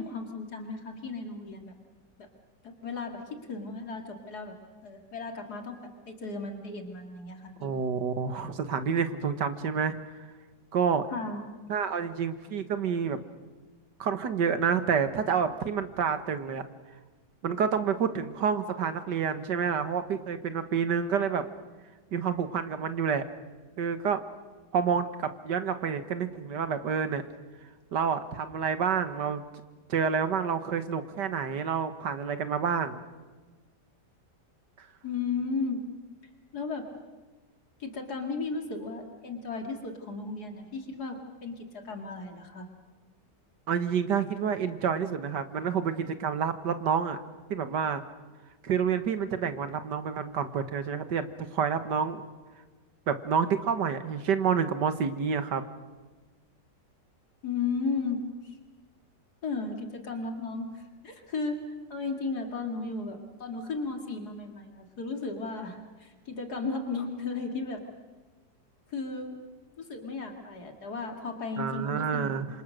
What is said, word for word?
ความทรงจำไหมคะพี่ในโรงเรียนแบบแบบแบบเวลาแบบคิดถึงเวลาจบเวลาแบบเออเวลากลับมาต้องแบบไปเจอมันไปเห็นมันอย่างเงี้ยค่ะโอ้พี่สถานที่ในความทรงจำใช่ไหมก็ค่ะถ้าเอาจริงๆพี่ก็มีแบบค่อนข้างเยอะนะแต่ถ้าจะเอาแบบที่มันตราตรึงเลยอะมันก็ต้องไปพูดถึงห้องสภานักเรียนใช่ไหมล่ะเพราะว่าพี่เคยเป็นมาปีนึงก็เลยแบบมีความผูกพันกับมันอยู่แหละคือก็พอมองกลับย้อนกลับไปเนี่ยก็นึกถึงเลยว่าแบบเออเนี่ยเราอะทำอะไรบ้างเราเจออะไรมาบ้างเราเคยสนุกแค่ไหนเราผ่านอะไรกันมาบ้างอืมแล้วแบบกิจกรรมที่พี่รู้สึกว่า enjoy ที่สุดของโรงเรียนเนี่ยพี่คิดว่าเป็นกิจกรรมอะไรนะคะเอาจริงๆถ้าคิดว่า enjoy ที่สุดนะครับมันก็คงเป็นกิจกรรมรับรับน้องอ่ะที่แบบว่าคือโรงเรียนพี่มันจะแบ่งวันรับน้องเป็นวันก่อนเปิดเทอมใช่ไหมครับที่แบบจะคอยรับน้องแบบน้องที่เข้าใหม่อ่ะอย่างเช่นมหนึ่งกับมสี่นี้อะครับอืมเออกิจกรรมรับน้องคือเอาจริงๆอะตอนหนูอยู่แบบตอนหนูขึ้นม .สี่ มาใหม่ๆอะคือรู้สึกว่ากิจกรรมรับน้องเป็นอะไรที่แบบคือรู้สึกไม่อยากไปอะแต่ว่าพอไปจอ่ริงๆแล้วมันสนุกา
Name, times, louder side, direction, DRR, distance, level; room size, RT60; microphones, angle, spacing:
voice 1, 0.0-1.7 2.6-3.2 3.5-4.6 4.8-5.8 6.1-7.7 11.1-11.4 35.0-35.8 36.5-36.9 37.8-42.7 57.4-58.6 59.4-61.6 61.9-67.8 68.9-69.4 69.8-72.3, left 4 dB, 65° left, 4 dB, 2.9 m, -35 dB
voice 2, 7.6-10.0 10.7-11.1 11.7-13.2 14.0-16.6 17.4-21.5 22.1-23.2 23.8-24.2 24.7-27.2 27.9-29.4 29.9-33.0 43.7-47.2 47.5-48.0 48.6-51.2 51.5-52.2 53.1-55.6 71.6-72.5, right 6 dB, 80° right, 10 dB, 2.0 m, -28 dB
27.0 x 26.5 x 6.5 m, 1.3 s
omnidirectional pair, 1.8 m